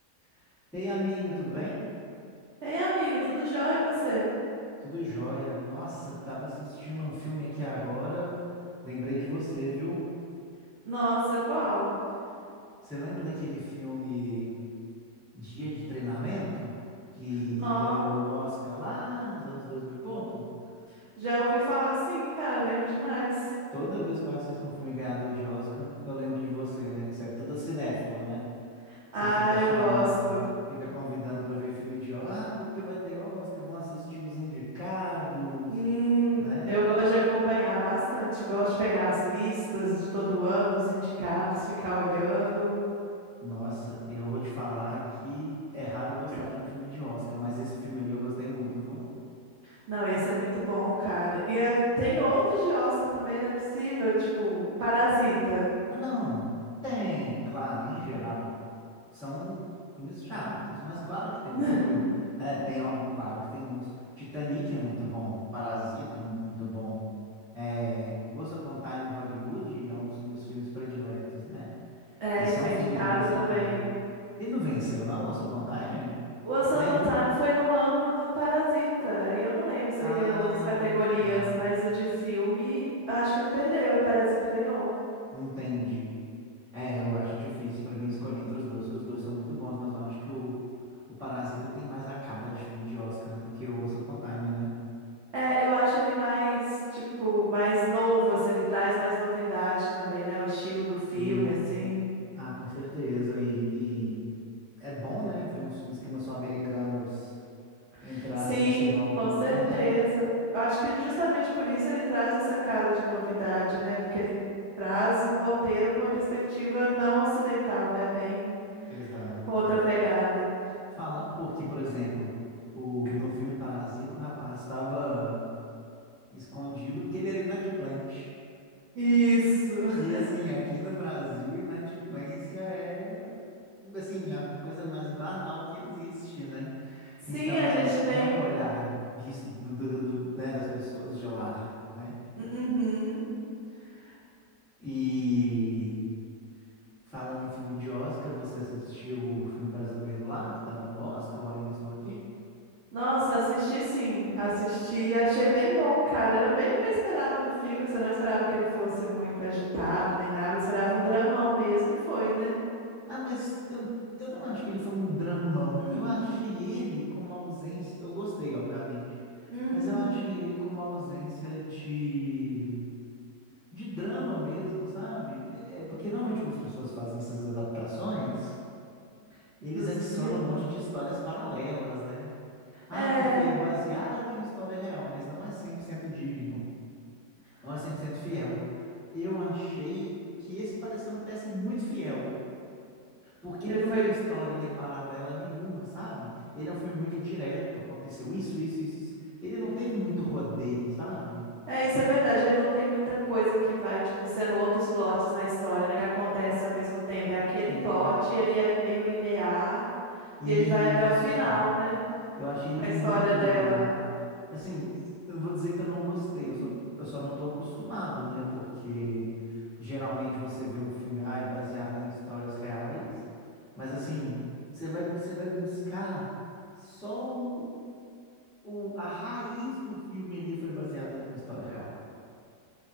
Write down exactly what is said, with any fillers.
Ei, amigo, tudo bem? Ei, amigo, tudo jóia e você? Tudo jóia. Nossa, tava assistindo um filme aqui agora. Lembrei de você, viu? Nossa, qual? Você lembra daquele filme Dia de Treinamento? Que ganhou Nó, o Oscar lá nos anos dois mil e pouco? já ouvi falar assim, cara, lembro demais. Toda vez que eu assisto um filme ganhador de Oscar, eu lembro de você, né? Que você é toda cinéfila, né? Você fica Ah, eu chamando, gosto. fica convidando pra ver filme de Oscar. Ah, porque vai ter Oscar, vão assistir os indicados, Hum, né? eu gosto de acompanhar bastante, gosto de pegar as listas de todo ano, os indicados, ficar olhando. Nossa, eu vou te falar que é raro eu gostar de um filme de Oscar, mas esse filme aí eu gostei muito, viu? Não, esse é muito bom, cara. E é- tem outros de Oscar também, não é possível, tipo, Parasita. Ah, não, tem, claro, em geral, são filmes chatos, mas claro que tem uns filmes, é, tem, ó, claro que tem uns, Titanic é muito bom, Parasita é muito bom, é, Once Upon a Time in Hollywood é um dos meus filmes prediletos, né? E É, são foi indicado filmes, também. ele não venceu não, Once Upon a Time? O Lembra? Assassinato foi no ano do Parasita. Eu não lembro se ele ganhou outras categorias, Ah, mas o de filme, acho que não perdeu, o Parasita ganhou. entendi. É, eu acho difícil pra mim escolher entre os dois. Os dois são muito bons, mas eu acho que o, o Parasita tem mais a cara de filme de Oscar do que o Once Upon a Time, né? É, eu acho ele mais, tipo, mais novo, assim, ele traz mais novidade também, né? O estilo do filme, Sim. assim. Ah, com certeza. E, e é bom, né? Ver uns filmes que não são americanos entrarem nesse Sim, com ramo, né? certeza. Eu acho que justamente por isso ele traz essa cara de novidade, né? Porque ele traz um roteiro com uma perspectiva não ocidental, né? Bem, com Exato. outra pegada. Fala porque, por exemplo, o, no filme Parasita, o rapaz estava escondido porque ele era inadimplente. Isso. E assim, aqui no Brasil, inadimplência é assim, a coisa mais banal que existe, né? Sim, Então a gente é, é um tem. olhar visto do, do- do- né, das pessoas de lá, né? Uhum. E falando em filme de Oscar, você assistiu o filme brasileiro lá, que tava no Oscar, o Ainda Estou Aqui? Nossa, assisti sim, assisti, achei bem bom, cara. Era bem o que eu esperava do filme, você não esperava que ele fosse muito agitado, nem nada, eu esperava um dramão mesmo, e foi, né? Ah, mas eu, eu não acho que ele foi um dramão. Eu achei ele com uma ausência. Eu gostei, obviamente. Mas eu Uhum. achei ele com uma ausência de, de drama mesmo, sabe? É é porque normalmente quando as pessoas fazem essas adaptações, eles Dos adicionam um filmes. monte de histórias paralelas, né? Ah, porque é É, baseado numa história real, mas não é cem por cento digno. Não é cem por cento fiel. Eu achei que esse pareceu até ser muito fiel. Porque ele ele não tem foi. história paralela nenhuma, sabe? Ele é um filme muito direto. Aconteceu isso, isso, isso, isso. Ele não tem muito rodeio, sabe? É, isso é verdade, ele não tem muita coisa que vai, tipo, sendo outros plots na história, né, que acontece ao mesmo tempo. É aquele plot, ele é meio linear, e ele vai até o Isso. final, né? Eu achei A ele história muito. dela. Assim, eu vou dizer que eu não gostei. Eu só, eu só não tô acostumado, né? Porque geralmente você vê um filme ah, é baseado em histórias reais, mas assim, você vai, você vai buscar só o, o- a raiz do filme ali foi baseada numa história real.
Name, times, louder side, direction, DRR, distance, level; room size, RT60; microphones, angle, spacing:
voice 1, 0.7-1.8 4.8-8.4 8.8-10.1 12.8-14.5 15.3-16.7 17.1-20.5 23.7-28.4 29.2-30.3 30.7-35.8 36.4-36.7 43.4-49.1 55.9-56.6 56.8-58.5 59.1-59.6 60.0-63.9 64.2-67.0 67.5-71.7 72.4-73.8 74.4-76.2 76.7-77.2 80.0-81.6 85.3-86.1 86.7-90.6 91.2-94.7 101.1-101.9 102.3-104.3 104.8-107.3 108.0-109.8 118.9-119.5 120.7-122.3 122.7-125.4 126.3-128.3 129.9-133.3 133.8-142.1 144.8-146.0 147.1-152.2 163.1-163.9 164.2-169.1 169.7-172.8 173.7-178.5 179.3-182.3 182.7-186.6 187.4-188.8 189.1-192.3 193.2-199.1 199.4-201.5 207.7-208.1 210.4-211.1 211.4-211.7 212.4-214.1 214.5-215.0 215.3-223.1 223.7-224.5 224.7-226.3 226.8-227.7 228.6-231.9, equal, 5° left, -14 dB, 0.5 m, -34 dB
voice 2, 2.6-4.2 10.9-11.9 17.5-18.0 21.2-23.5 28.9-30.5 35.7-42.7 46.3-46.5 49.6-55.7 61.5-62.1 72.2-73.8 76.4-84.9 95.3-96.6 96.9-102.2 108.0-114.4 114.8-118.6 119.5-120.5 128.9-130.2 137.3-138.4 142.4-143.2 152.9-162.6 165.9-166.2 169.5-170.1 179.7-180.4 182.9-183.4 193.7-194.1 201.7-209.8 210.4-212.0 212.8-213.8 216.5-216.7, right 1 dB, 80° right, -10 dB, 0.6 m, -27 dB
2.8 x 2.3 x 2.4 m, 2.4 s
omnidirectional pair, 1.8 m